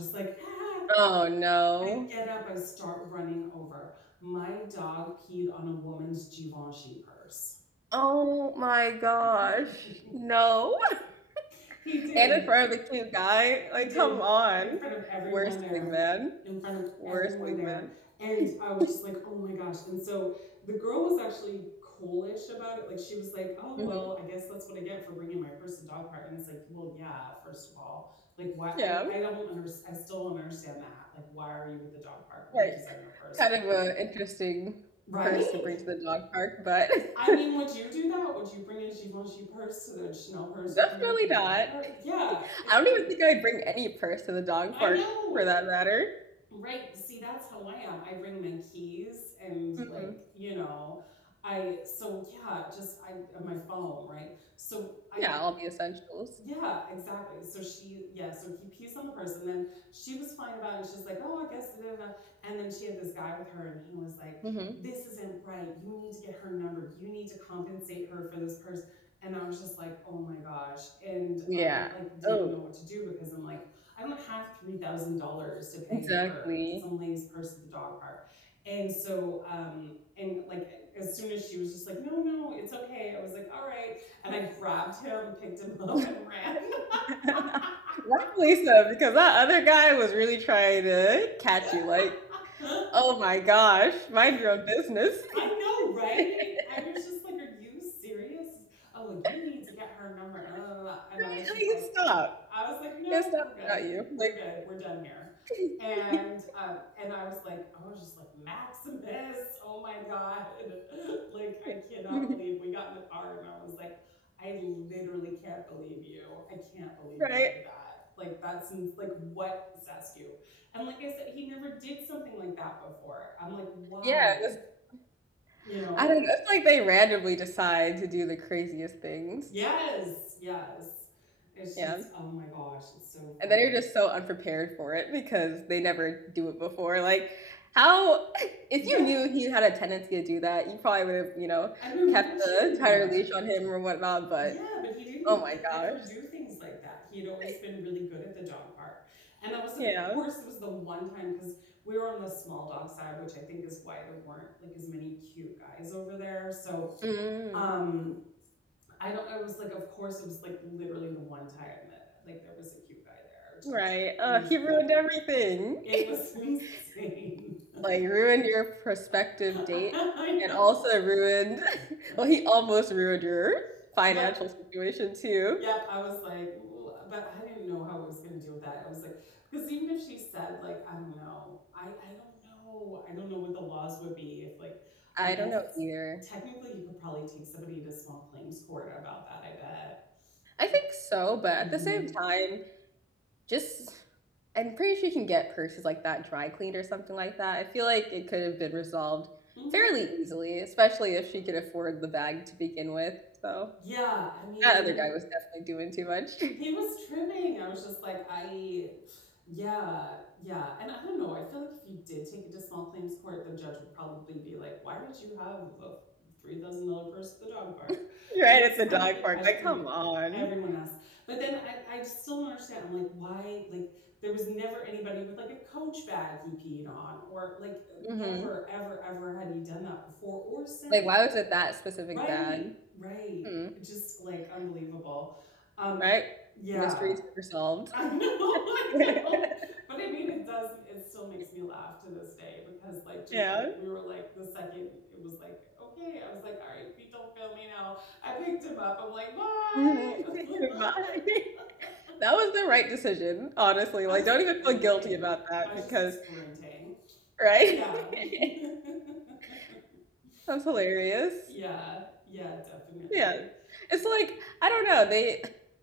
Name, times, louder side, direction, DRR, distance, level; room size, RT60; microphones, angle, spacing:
voice 1, 0.0-0.9 1.8-7.5 9.4-9.7 10.0-10.1 11.5-12.4 13.8-14.2 14.6-15.9 16.4-28.0 28.4-33.4 35.1-35.8 37.1-41.1 41.4-43.1 44.7-45.5 46.5-55.4 56.4-76.5 76.8-88.3 91.6-92.0 92.3-92.9 94.1-94.4 95.3-102.1 102.5-103.8 104.2-105.5 105.8-113.9 114.4-119.6 119.8-124.4 125.6-126.1 129.5-130.9 131.5-133.6 138.8-139.1 141.8-143.2 144.4-156.9 157.5-158.2 159.0-163.6 164.2-164.8 165.8-166.7 166.9-167.8 169.4-170.8 172.1-172.2 174.0-174.3 175.6-185.5 186.2-189.9 191.6-192.0 199.6-199.9 203.8-205.1 206.6-215.9 216.4-219.1 219.3-219.8 220.3-223.8 224.2-231.0 232.1-232.6 232.9-233.5 233.7-236.1 236.6-237.1 237.9-239.4 239.9-252.2 254.1-254.2 254.6-255.2 255.6-255.9 256.3-257.2 257.7-259.8 260.2-260.5 261.5-263.4, left 2 dB, 70° left, 1 dB, 3.4 m, -38 dB
voice 2, 0.9-2.1 7.9-9.9 10.1-11.0 12.2-14.8 15.3-16.3 17.0-17.9 18.4-18.5 23.8-24.1 28.8-29.1 32.5-32.9 33.4-34.8 35.2-35.4 35.7-37.4 40.8-41.7 42.7-45.0 45.3-46.1 49.8-50.2 55.2-56.3 64.4-64.8 71.5-71.9 72.2-72.5 75.9-76.8 85.9-86.1 87.2-87.3 88.1-92.1 92.9-95.4 96.1-96.2 99.2-99.4 101.2-102.3 103.1-104.3 105.5-105.7 111.7-111.8 112.1-112.4 117.1-117.5 124.0-124.6 126.0-129.4 131.8-132.1 133.4-141.7 142.1-144.5 145.3-146.0 147.4-147.5 149.8-150.2 157.0-157.7 163.6-166.0 167.8-169.9 170.4-173.6 174.0-174.3 174.7-175.6 185.2-186.2 190.6-192.6 193.5-194.0 194.5-199.3 199.7-203.1 203.4-203.7 204.6-206.6 217.9-218.0 218.3-220.5 228.0-228.5 230.9-232.7 233.4-233.7 236.0-236.2 236.7-237.9 238.9-239.1 243.3-243.8 249.8-251.4 251.8-251.9 252.2-256.4 257.4-258.5 259.5-259.7 260.5-261.3 263.1-263.4 263.7-265.5, right 2 dB, 20° right, 10 dB, 0.5 m, -27 dB
12.5 x 4.8 x 5.6 m, 0.76 s
head